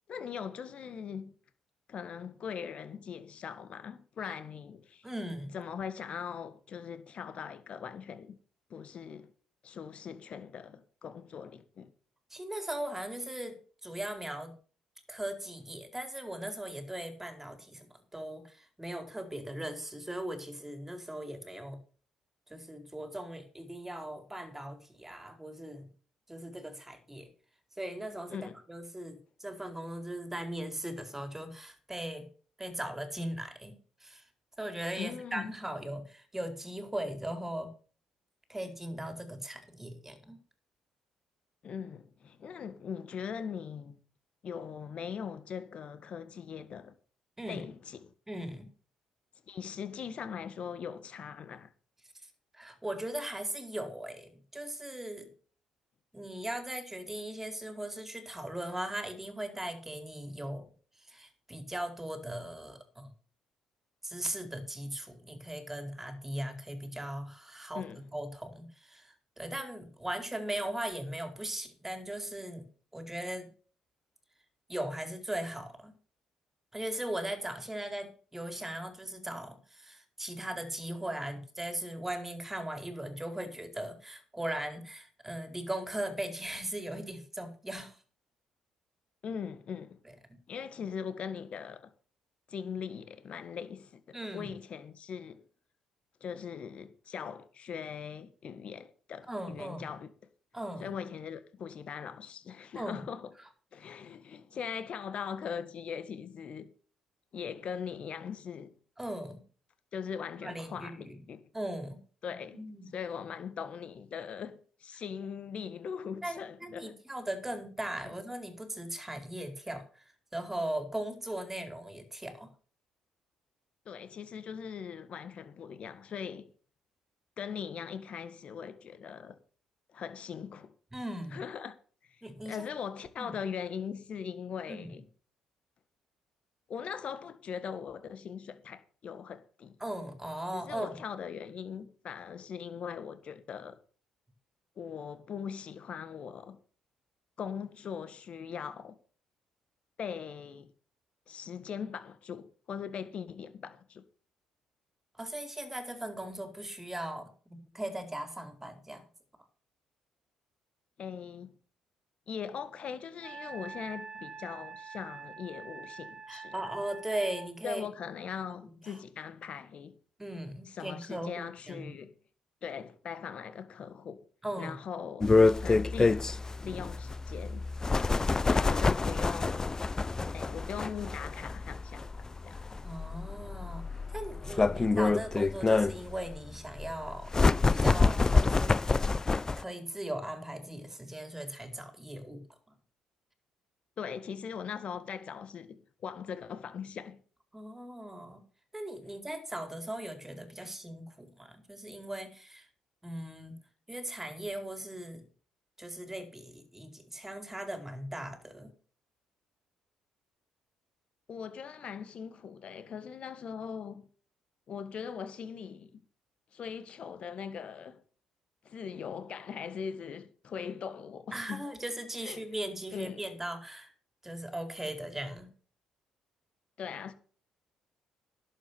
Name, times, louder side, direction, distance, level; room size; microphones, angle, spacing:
voice 1, 0.1-1.3 1.9-5.1 5.5-8.4 8.7-9.3 9.6-11.9 28.3-28.5 35.0-35.5 41.6-44.0 44.4-46.9 47.5-48.1 49.5-51.7 67.7-68.0 89.2-90.0 90.5-91.9 92.5-95.5 96.2-100.1 100.8-103.3 103.7-106.7 107.3-108.7 109.9-111.5 112.2-112.6 112.9-117.0 118.0-118.1 123.8-126.5 127.4-129.4 129.9-130.7 131.3-131.8 132.1-135.0 136.7-139.8 140.5-143.8 144.8-146.6 147.4-149.0 150.0-150.7 151.3-154.0 161.0-161.5 162.3-166.5 167.6-169.9 170.7-172.1 172.6-174.2 174.6-175.2 175.6-176.3 176.6-177.7 178.5-179.7 180.3-182.6 184.7-184.9 194.0-197.2 211.3-214.1 214.7-216.0 216.5-218.0 218.6-221.6 222.2-222.4 222.9-223.2 226.8-227.1, left 7 dB, 55° left, 1.6 m, -40 dB
voice 2, 5.0-5.5 12.3-14.5 15.1-21.8 22.5-25.9 26.3-27.3 27.8-28.4 28.7-32.3 32.6-34.2 34.6-37.7 38.5-40.4 47.4-47.6 48.3-48.7 52.5-55.3 56.1-60.7 61.0-63.1 64.0-67.8 68.1-72.6 72.9-73.5 74.7-75.9 76.7-88.0 94.1-94.5 99.3-99.9 100.5-101.0 102.7-103.1 109.0-109.4 110.4-111.3 111.5-112.0 112.3-112.9 116.2-122.5 130.9-131.4 132.2-132.7 133.2-133.3 134.7-134.9 139.8-141.0 155.2-159.0 166.3-167.9 168.6-168.9 170.2-171.9 174.4-174.8 182.5-187.3 187.7-189.1 189.6-192.8 197.5-198.4 198.7-202.7 203.0-203.6 203.9-205.2 205.8-208.7 221.3-223.9 224.2-225.5, right 1 dB, 15° right, 4.3 m, -39 dB
Wind instrument woodwind instrument, 163.2-167.5, right 5 dB, 30° right, 1.7 m, -45 dB
sound 1, 175.2-189.6, left 3 dB, 25° left, 0.5 m, -27 dB
11.5 x 8.1 x 7.0 m
hypercardioid pair, 55°, 2 cm